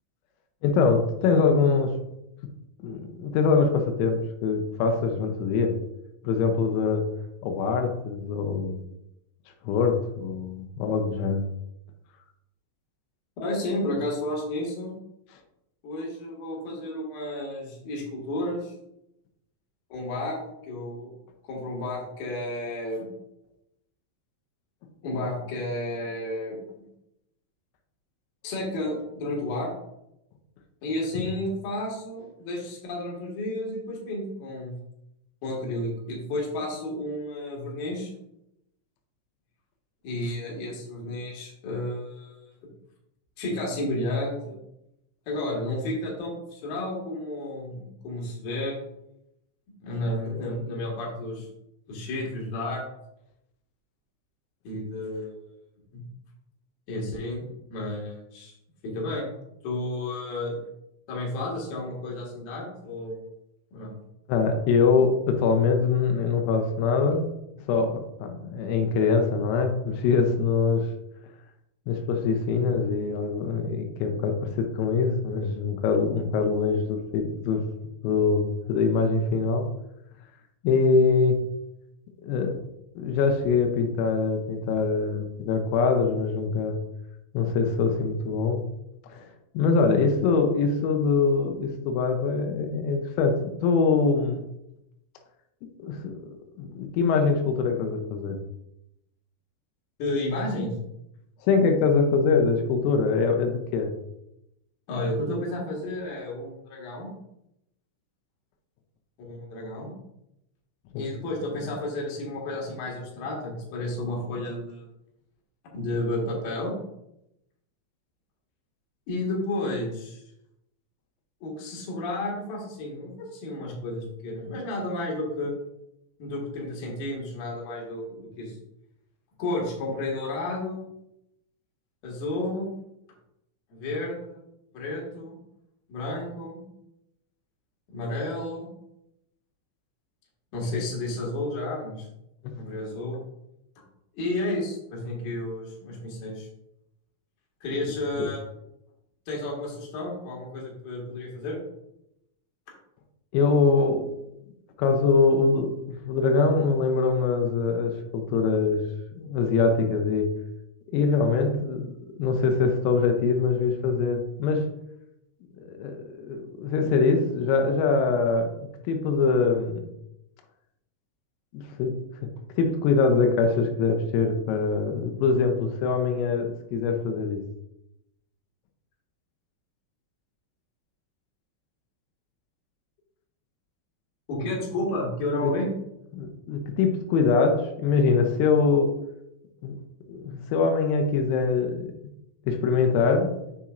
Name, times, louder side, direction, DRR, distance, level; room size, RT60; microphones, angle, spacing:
voice 1, 0.6-1.9 2.8-5.8 6.3-7.1 7.4-8.8 9.7-11.4 31.2-31.3 64.3-67.2 67.7-70.9 71.9-77.7 78.0-79.7 80.6-81.4 82.2-82.6 83.0-86.8 87.4-88.7 89.1-89.3 89.6-94.4 95.8-98.4 101.5-103.9 111.0-111.1 142.4-142.5 148.2-148.3 153.3-154.1 154.8-158.8 159.2-160.4 160.9-164.7 165.6-168.5 168.9-169.9 171.5-171.9 172.6-177.4 185.4-185.5 186.1-188.9 189.6-189.8 190.1-191.9 192.5-193.3, left 4 dB, 85° left, 4 dB, 3.5 m, -23 dB
voice 2, 13.4-14.9 15.8-18.7 19.9-21.1 21.5-23.1 25.0-26.7 28.4-29.7 30.8-34.7 35.4-38.1 40.0-42.3 43.4-44.6 45.3-48.8 49.8-51.5 51.9-52.9 54.6-55.4 55.9-56.0 56.9-58.6 58.8-59.3 59.6-60.6 61.1-63.2 63.7-63.9 100.0-100.7 104.9-107.1 109.2-109.9 110.9-114.9 115.7-116.8 119.1-120.2 121.4-125.5 126.2-128.6 129.4-130.9 132.0-132.7 133.7-134.4 134.7-135.4 135.9-136.6 137.9-138.7 140.5-142.1 142.6-143.2 144.1-146.5 147.6-148.4 149.3-151.6 184.3-185.7, left 1 dB, 60° left, -3 dB, 3.0 m, -32 dB
7.0 x 7.0 x 2.5 m, 0.83 s
omnidirectional pair, 5.9 m